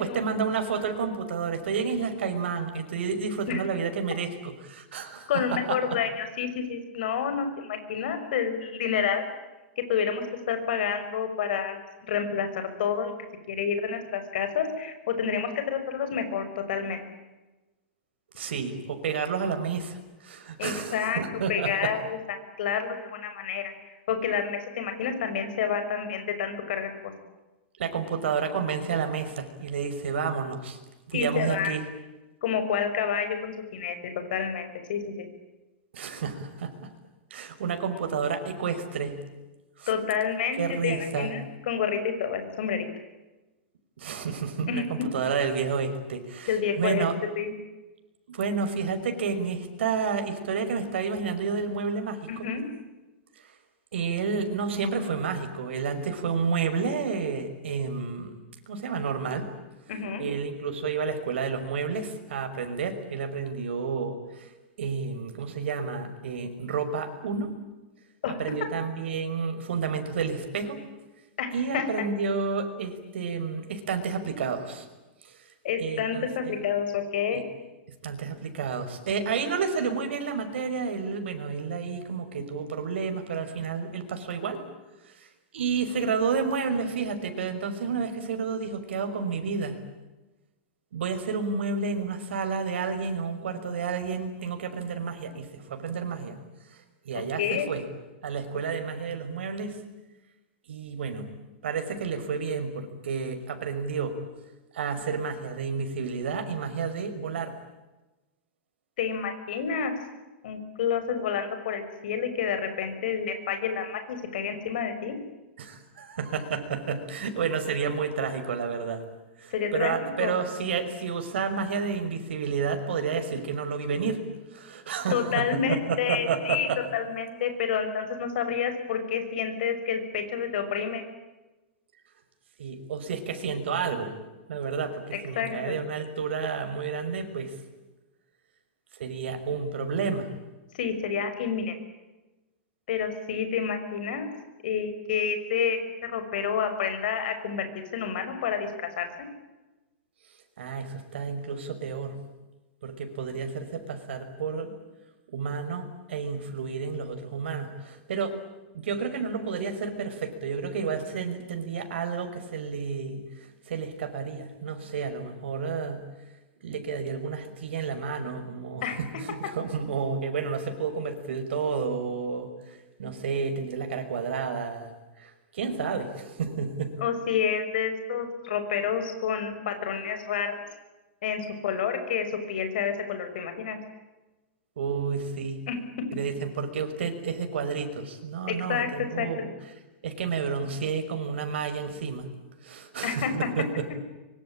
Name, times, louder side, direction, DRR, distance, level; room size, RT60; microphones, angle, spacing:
voice 1, 0.0-5.6 18.4-21.9 27.8-30.8 31.1-31.8 35.9-36.7 37.3-39.2 39.8-39.9 40.6-41.3 44.0-46.5 46.8-47.1 48.3-52.5 53.9-58.3 58.7-59.5 60.2-64.5 64.8-67.5 68.3-70.8 71.5-74.9 75.2-75.3 75.8-76.6 77.3-77.4 78.0-84.6 85.1-85.3 85.5-89.8 90.9-96.4 97.0-97.9 98.2-99.8 100.7-101.3 101.6-104.2 104.7-107.6 115.6-119.0 119.4-124.2 124.5-126.8 132.6-134.1 134.5-137.6 139.0-140.3 150.6-152.2 152.8-154.7 155.3-158.4 158.7-166.0 166.6-174.9 175.2-177.0 184.8-185.6 186.1-189.5 190.0-192.3 192.6-194.0, right 5 dB, 85° right, 7 dB, 5.7 m, -30 dB
voice 2, 5.3-9.3 9.8-13.1 13.5-17.0 20.6-21.2 21.5-22.2 22.6-27.1 31.1-31.7 32.4-35.3 39.9-42.9 44.7-45.1 46.5-47.1 47.4-47.5 52.3-52.6 59.9-60.2 68.2-68.5 71.4-71.9 75.6-77.5 97.1-97.7 109.0-109.9 110.4-115.2 119.5-119.9 120.2-120.3 125.1-126.7 126.9-131.0 135.1-135.8 140.8-141.7 142.9-144.3 144.6-147.7 147.9-149.3 168.8-169.2 177.0-180.6 181.2-183.8 185.7-186.1 188.5-189.3 193.0-193.3, left 7 dB, 55° left, 8 dB, 5.9 m, -29 dB
25.0 x 24.5 x 8.9 m, 1.1 s
supercardioid pair, 180°, 6 cm